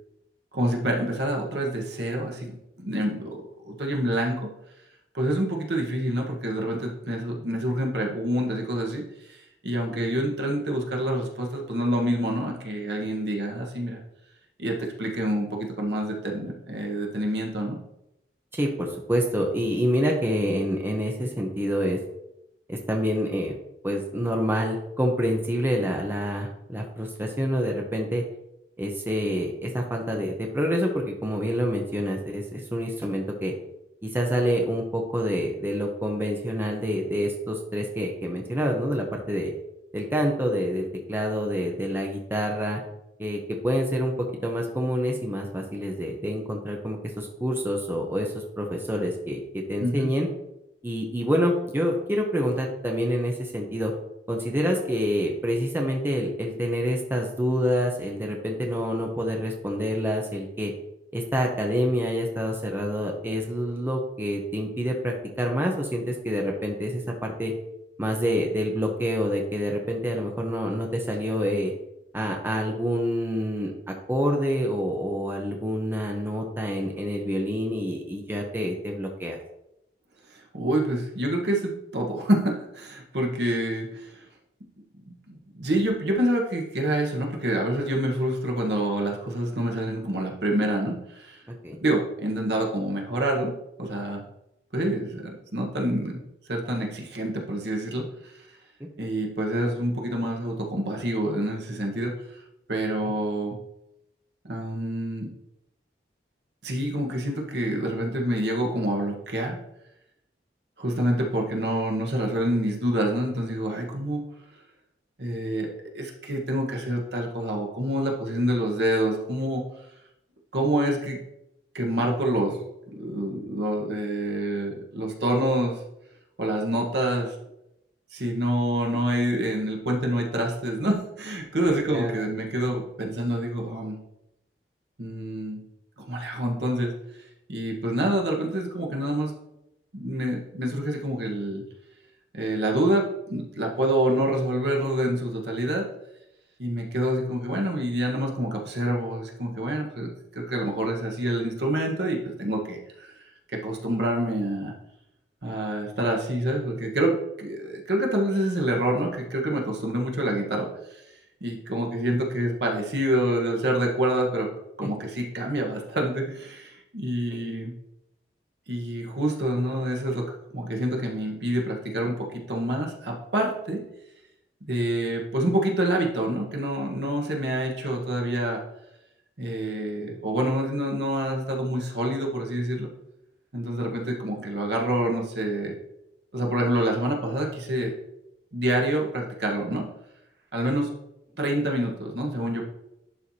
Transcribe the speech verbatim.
como si para empezara otra vez de cero, así, em, o estoy en blanco, pues es un poquito difícil, ¿no? Porque de repente me su me surgen preguntas y cosas así, y aunque yo intente buscar las respuestas, pues no es lo mismo, ¿no? A que alguien diga: "Ah, sí, mira", y ya te explique un poquito con más deten eh, detenimiento, ¿no? Sí, por supuesto. Y y mira que en en ese sentido es es también, eh, pues, normal, comprensible la la la frustración, o de repente ese esa falta de de progreso, porque como bien lo mencionas, es es un instrumento que quizás sale un poco de de lo convencional de de estos tres que que mencionabas, ¿no? De la parte de del canto, de del teclado, de de la guitarra, que que pueden ser un poquito más comunes y más fáciles de de encontrar como que esos cursos o o esos profesores que que te Ujú. enseñen. Y y bueno, yo quiero preguntarte también en ese sentido, ¿consideras que precisamente el el tener estas dudas, el de repente no no poder responderlas, el que esta academia haya estado cerrado, es lo que te impide practicar más, o sientes que de repente es esa parte más de del bloqueo, de que de repente a lo mejor no no te salió, eh, a algún acorde o o alguna nota en en el violín y y ya te te bloqueas? Uy, pues, yo creo que es de todo, porque sí, yo yo pensaba que que era eso, ¿no? Porque a veces yo me frustro cuando las cosas no me salen como a la primera, ¿no? Okey. Digo, he intentado como mejorarlo, o sea, pues sí, o sea, no tan ser tan exigente, por así decirlo, Sí. y pues es un poquito más autocompasivo en ese sentido, pero, am, sí, como que siento que de repente me llego como a bloquear, justamente porque no no se resuelven mis dudas, ¿no? Entonces digo: "Ay, ¿cómo? Eh, es que tengo que hacer tal cosa, o cómo es la posición de los dedos, cómo cómo es que que marco los los, eh, los tonos o las notas si no no hay en el puente no hay trastes", ¿no? Cosas así como que Claro. me quedo pensando, digo, am, mm, ¿cómo le hago entonces? Y pues nada, de repente es como que nada más me me surge así como que el eh, la duda, la puedo no resolver en su totalidad, y me quedo así como que, bueno, y ya nada más como que observo, así como que, bueno, pues, creo que a lo mejor es así el instrumento y, pues, tengo que que acostumbrarme a a estar así, ¿sabes? Porque creo que creo que tal vez ese es el error, ¿no? Que creo que me acostumbré mucho a la guitarra y como que siento que es parecido, debe ser de cuerdas, pero como que sí cambia bastante. Y y justo, ¿no? Eso es lo que como que siento que me impide practicar un poquito más, aparte de, pues, un poquito el hábito, ¿no? Que no no se me ha hecho todavía, eh, o bueno, más bien no no ha estado muy sólido, por así decirlo. Entonces, de repente como que lo agarro, no sé, o sea, por ejemplo, la semana pasada quise diario practicarlo, ¿no? Al menos treinta minutos, ¿no? Según yo.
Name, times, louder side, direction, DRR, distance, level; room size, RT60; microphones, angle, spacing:
voice 1, 0.5-3.4 3.6-4.5 5.1-14.0 14.6-17.8 49.8-50.1 80.3-84.2 85.1-91.4 91.8-93.5 93.8-94.2 94.7-96.2 96.5-98.4 99.0-102.1 102.7-103.6 104.4-105.3 106.6-109.6 110.8-114.2 115.2-115.7 115.9-119.6 120.5-121.2 121.7-122.6 122.9-125.8 126.4-127.3 128.1-134.0 135.0-135.6 136.1-136.9 137.5-139.3 139.9-141.6 142.3-145.9 146.6-153.2 153.5-154.7 155.4-161.0 161.4-164.5 164.8-167.7 168.7-170.3 170.5-173.8 174.7-178.6 179.4-182.9 183.5-185.7 186.3-187.9 188.5-189.9 190.5-190.9 191.4-192.6, right 1 dB, 70° right, 0 dB, 1.3 m, -27 dB
voice 2, 18.5-22.0 22.7-23.6 23.8-28.2 28.8-33.5 34.0-39.5 39.9-42.8 43.2-50.3 50.8-53.9 54.3-60.7 61.1-67.5 68.0-71.7 72.1-79.4 91.5-91.8 98.8-98.9 103.0-103.1 131.9-132.2, equal, 15° right, 1 dB, 0.8 m, -27 dB
11.0 x 4.6 x 2.8 m, 0.85 s
head